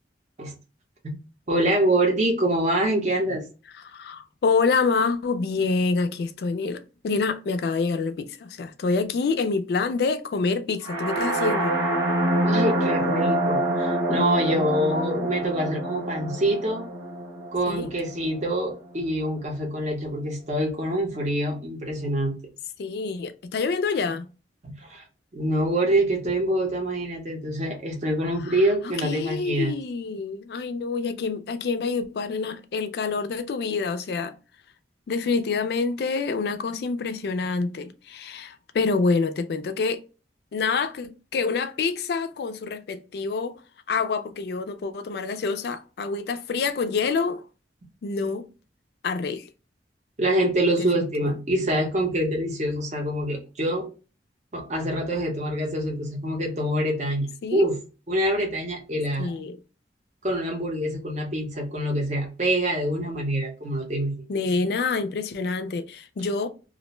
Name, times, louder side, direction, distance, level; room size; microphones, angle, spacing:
voice 1, 1.5-3.4 12.4-16.9 17.5-22.3 24.6-25.0 25.3-29.8 50.2-53.9 54.5-57.7 58.1-59.4 60.2-64.3, right 1 dB, 40° right, 0.7 m, -25 dB
voice 2, 3.8-11.7 17.7-17.9 22.8-24.3 28.4-28.5 28.8-34.3 35.1-40.0 40.5-43.6 43.9-47.4 48.0-48.4 49.0-49.5 50.8-50.9 57.4-57.7 59.2-59.6 64.3-66.5, left 4 dB, 60° left, 0.3 m, -27 dB
sound 1, 10.8-18.7, right 1 dB, 90° right, 0.8 m, -26 dB
2.5 x 2.1 x 3.0 m
head